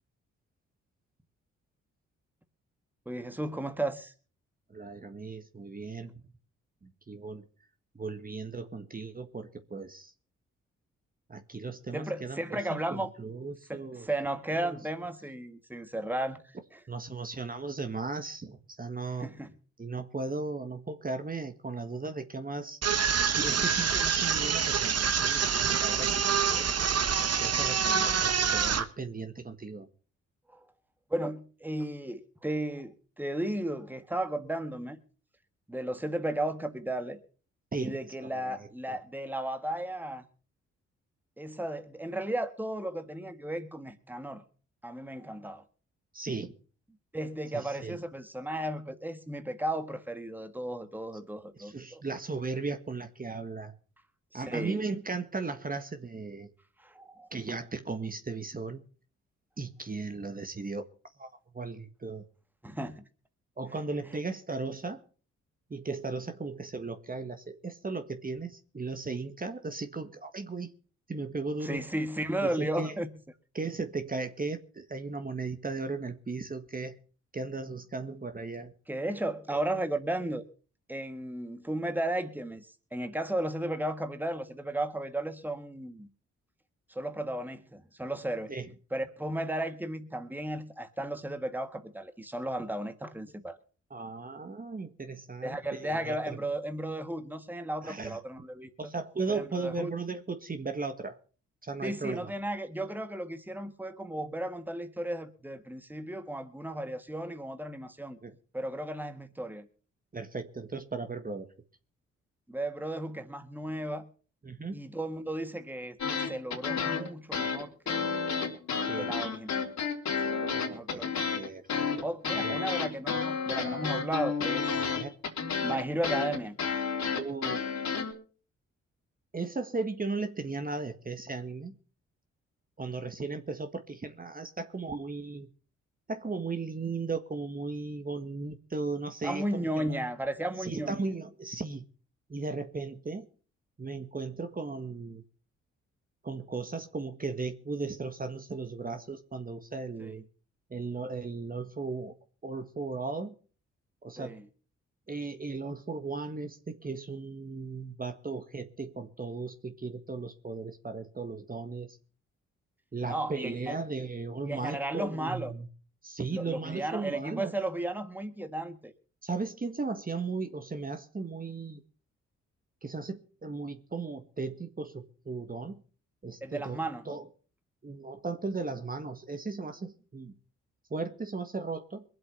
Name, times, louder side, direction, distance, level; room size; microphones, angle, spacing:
voice 1, 3.0-4.1 11.9-13.1 13.7-16.8 19.2-19.5 30.5-30.6 31.1-35.0 35.7-37.2 37.8-40.3 41.4-44.4 44.8-45.6 47.1-52.0 54.3-54.8 56.8-57.3 62.6-63.0 71.6-73.1 78.9-80.4 80.9-86.1 86.9-88.5 88.9-93.6 95.4-98.7 99.3-99.9 101.8-108.2 108.5-109.7 112.5-114.1 114.7-118.3 119.0-119.6 120.2-121.2 122.0-124.8 125.6-126.6 139.2-141.0 150.0-150.1 154.2-154.4 163.0-163.8 164.5-165.5 166.3-168.9 176.4-177.0, right 1 dB, 5° right, 1.7 m, -34 dB
voice 2, 4.7-6.1 6.8-7.4 7.9-10.1 11.3-14.1 14.6-14.8 16.9-19.3 19.8-22.8 23.3-26.7 27.4-29.9 37.7-39.0 46.1-46.5 47.5-48.0 51.5-53.7 54.3-56.5 57.3-58.8 59.6-60.9 61.2-61.3 61.5-62.2 63.6-65.0 65.7-70.7 71.1-71.8 72.4-73.0 73.5-77.0 77.3-78.7 79.5-79.6 88.5-88.7 93.9-96.4 97.8-98.2 98.8-101.2 101.6-102.3 108.2-108.4 110.1-111.5 114.4-114.8 118.8-119.1 120.5-122.0 122.4-122.6 124.7-125.2 127.2-127.7 129.3-131.8 132.8-135.5 136.1-140.0 140.6-141.8 142.3-143.3 143.8-145.2 146.2-150.2 150.7-152.2 152.4-153.3 154.0-154.4 155.1-162.0 162.9-165.7 166.0-167.5 169.2-171.8 172.8-175.8 176.2-177.3 177.8-180.3 180.9-182.0, right 3 dB, 30° right, 1.5 m, -36 dB
sound 1, 22.8-28.8, right 7 dB, 55° right, 1.4 m, -26 dB
sound 2, 116.0-128.1, left 5 dB, 65° left, 3.7 m, -31 dB
22.0 x 7.8 x 5.6 m
supercardioid pair, 55°, 30 cm